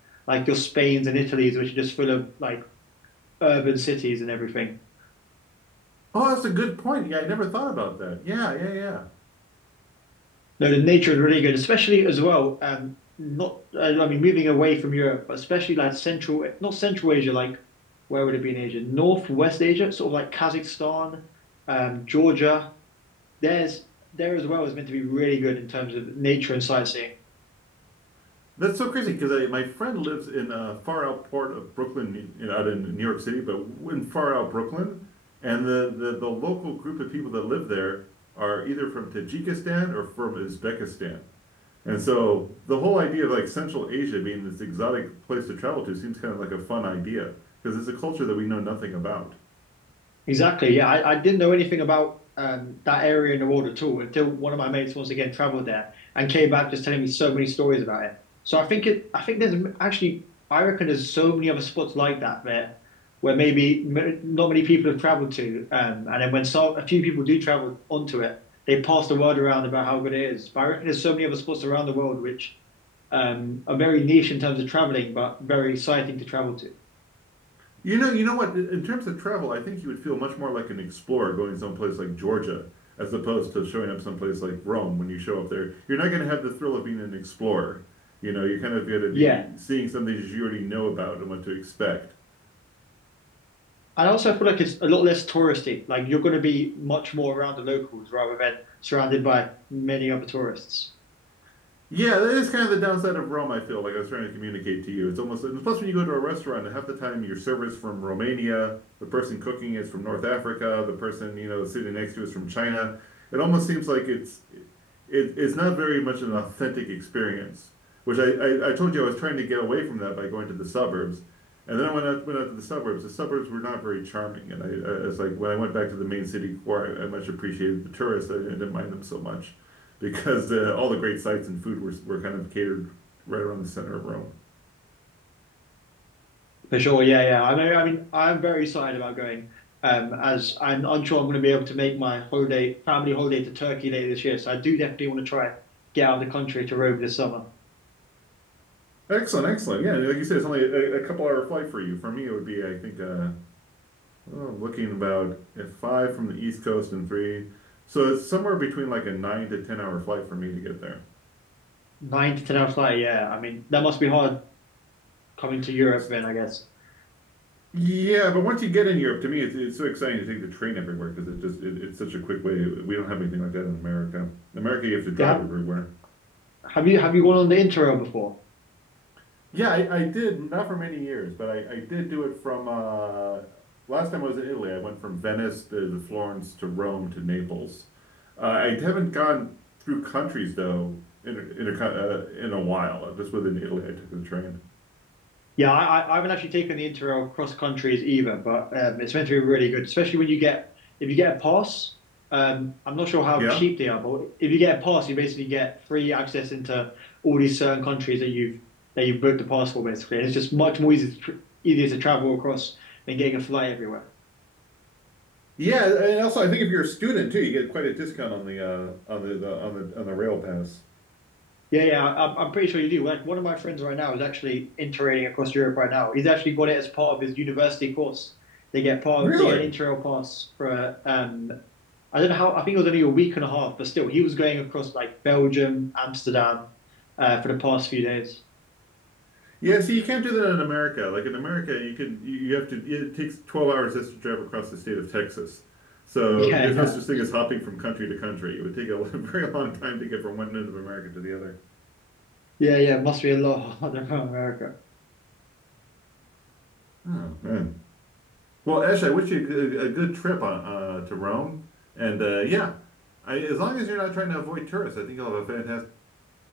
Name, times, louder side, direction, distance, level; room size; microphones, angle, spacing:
voice 1, 0.3-2.6 3.4-4.7 10.6-12.9 13.2-17.5 18.1-21.2 21.7-22.7 23.4-23.8 24.1-27.1 50.3-52.1 52.4-58.1 58.5-60.1 60.5-62.7 63.2-68.3 68.7-72.5 73.1-76.7 89.1-89.4 94.0-98.5 98.8-100.9 136.7-139.4 139.8-145.5 145.9-147.4 162.0-164.3 165.4-166.6 175.2-175.5 176.6-178.3 195.6-200.6 201.0-201.9 202.3-208.5 209.0-211.3 211.6-214.0 221.7-228.3 228.7-231.6 232.1-236.7 237.2-238.4 246.4-246.9 252.6-254.7, left 3 dB, 40° left, 0.5 m, -22 dB
voice 2, 6.1-9.1 28.6-35.0 35.4-38.0 38.4-41.2 41.8-47.3 47.6-49.3 77.8-82.7 83.0-87.8 88.2-89.4 89.7-92.0 101.9-114.6 115.1-117.7 118.1-121.2 121.7-129.5 130.0-132.9 133.3-134.3 149.1-153.4 154.3-157.4 157.9-161.0 167.7-175.9 179.5-183.5 183.9-187.8 188.4-189.5 189.9-194.6 203.4-203.7 215.6-220.8 229.2-229.7 239.6-245.6 246.1-251.5 257.0-257.7 258.7-261.6 262.0-262.8 263.2-265.8, right 1 dB, 10° right, 0.6 m, -26 dB
3.7 x 2.6 x 3.0 m
head